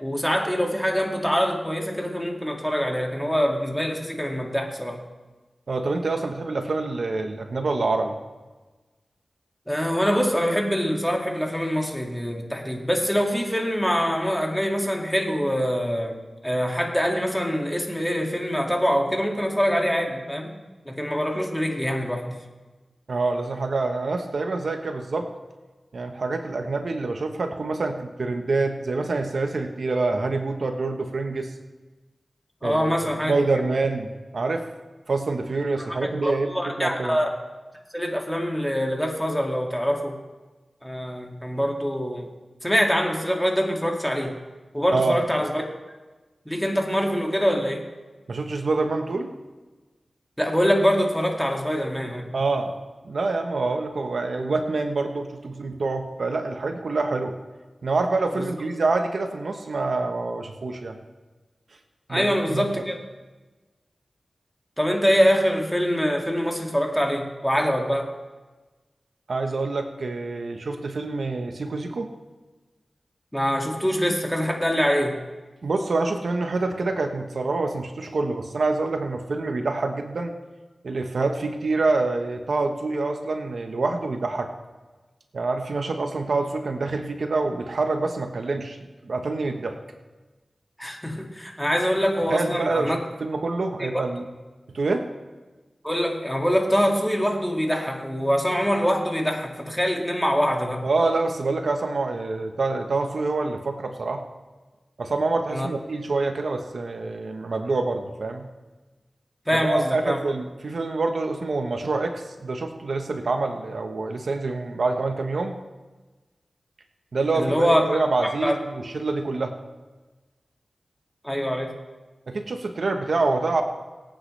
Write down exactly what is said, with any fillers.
وساعات ايه لو في حاجه جنبه اتعرضت كويسه كده كان ممكن اتفرج عليها، لكن هو بالنسبه لي الاساسي كان المداح بصراحه. اه طب انت اصلا بتحب الافلام ال- الاجنبي ولا العربي؟ أه وانا بص انا بحب ال- بصراحه بحب الافلام المصري بالتحديد، بس لو في فيلم مع اجنبي مثلا حلو، أه أه حد قال لي مثلا اسم ايه فيلم اتابعه او كده ممكن اتفرج عليه عادي فاهم، لكن ما بروحلوش برجلي يعني لوحدي. اه لازم حاجه، انا نفس تقريبا زي كده بالظبط. يعني الحاجات الاجنبي اللي بشوفها تكون مثلا ترندات، زي مثلا السلاسل التقيله بقى، هاري بوتر، لورد اوف رينجز، اه مثلا حاجه كده. سبايدر مان، عارف، فاست اند فيوريوس، الحاجات اللي هي ايه برضه عندي بتطلع ترند. على سلسله افلام لجاد فازر لو تعرفه. آه كان برضو سمعت عنه بس لغايه دلوقتي ما اتفرجتش عليه، وبرضه اتفرجت اه على سبايدر. ليك انت في مارفل وكده ولا ايه؟ ما شفتش سبايدر مان دول. لا بقول لك برضه اتفرجت على سبايدر مان آه. اه لا يا عم هقول لك، هو واتمان برضه شفت الجزء بتوعه، فلا الحاجات دي كلها حلوه. انا عارف بقى لو فيلم بالظبط. انجليزي عادي كده في النص ما ما بشوفوش يعني. ايوه بالظبط كده. طب انت ايه اخر فيلم فيلم مصري اتفرجت عليه وعجبك بقى؟ عايز اقول لك آه، شفت فيلم سيكو سيكو. ما شفتوش لسه، كذا حد قال لي عليه. بص هو انا شفت منه حتت كده كانت متسربه بس ما شفتوش كله، بس انا عايز اقول لك انه الفيلم بيضحك جدا. الافيهات فيه كتيره، آه، طه دسوقي اصلا لوحده بيضحك. يعني عارف في مشهد اصلا طه دسوقي كان داخل فيه كده وبيتحرك بس ما اتكلمش، قتلني من الضحك. انا عايز اقول لك هو تخيل انت بقى اصلا لو شفت عمال الفيلم كله هيبقى ال... بتقول ايه؟ بقول لك انا بقول لك طه دسوقي لوحده بيضحك وعصام عمر لوحده بيضحك، فتخيل الاتنين مع بعض بقى. اه لا بس بقول لك عصام عمر- آه، طه طه دسوقي هو اللي فقره بصراحه. عصام عمر تحس انه آه، تقيل شويه كده بس آه، مبلوع برضه فاهم. وده فاهم قصدك اخر فاهم. فيلم، في فيلم برضه اسمه المشروع اكس ده شفته، ده لسه بيتعمل او لسه ينزل بعد كمان كام يوم. ده اللي هو اللي فيه هو كريم عبد العزيز والشله دي كلها. ايوه عارف. اكيد شفت التريلر بتاعه، هو طلع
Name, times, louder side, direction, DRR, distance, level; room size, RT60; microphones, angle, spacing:
voice 1, 0.0-5.0 9.7-20.5 20.9-22.3 32.6-33.3 35.8-37.3 37.9-40.2 40.8-42.3 42.6-44.4 44.7-45.6 46.5-47.9 50.4-52.3 58.4-58.5 62.1-63.0 64.8-68.1 73.3-75.2 90.8-93.0 93.8-94.0 95.8-100.9 105.5-105.7 109.5-110.2 117.3-117.8 118.2-118.5 121.2-121.7, equal, 5° left, 1 dB, 2.3 m, -24 dB
voice 2, 5.7-8.2 23.1-25.3 25.9-31.5 32.6-34.7 35.1-36.5 36.8-37.2 44.9-45.2 48.3-49.3 52.3-52.8 53.0-57.3 57.8-61.0 62.1-62.7 69.3-72.1 75.6-80.3 80.8-84.5 85.3-88.8 89.0-89.8 92.3-94.2 94.7-95.1 100.8-104.2 105.0-108.5 109.5-115.6 117.1-119.5 122.3-123.6, right 3 dB, 75° right, 5 dB, 1.1 m, -26 dB
23.5 x 9.0 x 3.3 m, 1.2 s
cardioid pair, 50°, 0 cm